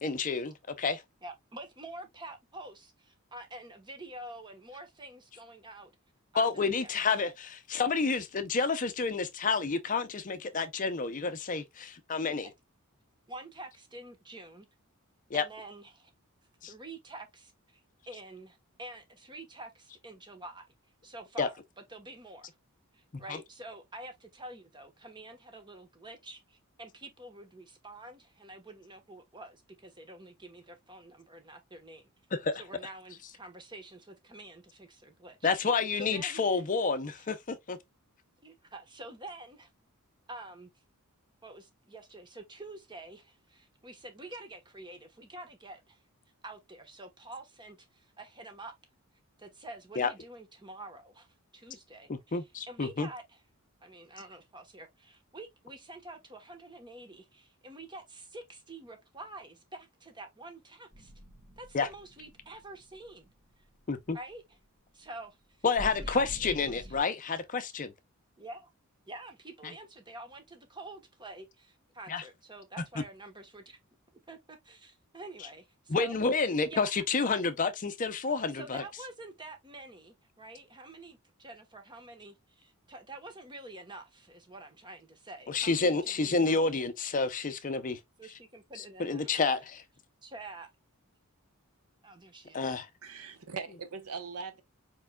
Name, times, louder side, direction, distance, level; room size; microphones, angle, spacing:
voice 1, 0.0-1.0 6.3-12.5 15.3-15.4 16.6-16.7 21.4-21.5 23.1-23.4 32.3-32.6 35.4-37.8 50.0-50.1 52.1-53.1 61.7-61.9 63.9-64.2 65.6-67.9 72.1-72.2 75.9-78.8 85.5-88.0 88.8-89.8 92.5-92.9, left 4 dB, 35° left, 0.6 m, -29 dB
voice 2, 1.2-5.9 6.3-7.3 12.3-12.5 13.3-14.7 15.3-16.1 16.6-17.8 18.1-20.7 21.0-22.5 22.9-32.1 32.5-35.5 35.9-36.6 37.2-37.3 38.4-39.7 40.3-40.7 41.4-46.0 46.4-48.8 49.4-51.3 51.5-53.4 53.8-61.1 61.6-63.3 64.1-64.6 64.9-65.4 65.9-66.9 68.4-68.7 69.1-73.8 74.3-76.2 76.7-77.3 78.5-86.8 88.2-89.3 90.2-90.7 92.0-92.7, right 2 dB, 20° right, 1.1 m, -48 dB
sound 1, 60.9-63.7 64.0-64.2 65.8-67.0, equal, 35° right, 2.4 m, -46 dB
voice 3, 93.0-94.6, right 5 dB, 70° right, 0.9 m, -40 dB
4.6 x 4.5 x 2.2 m
head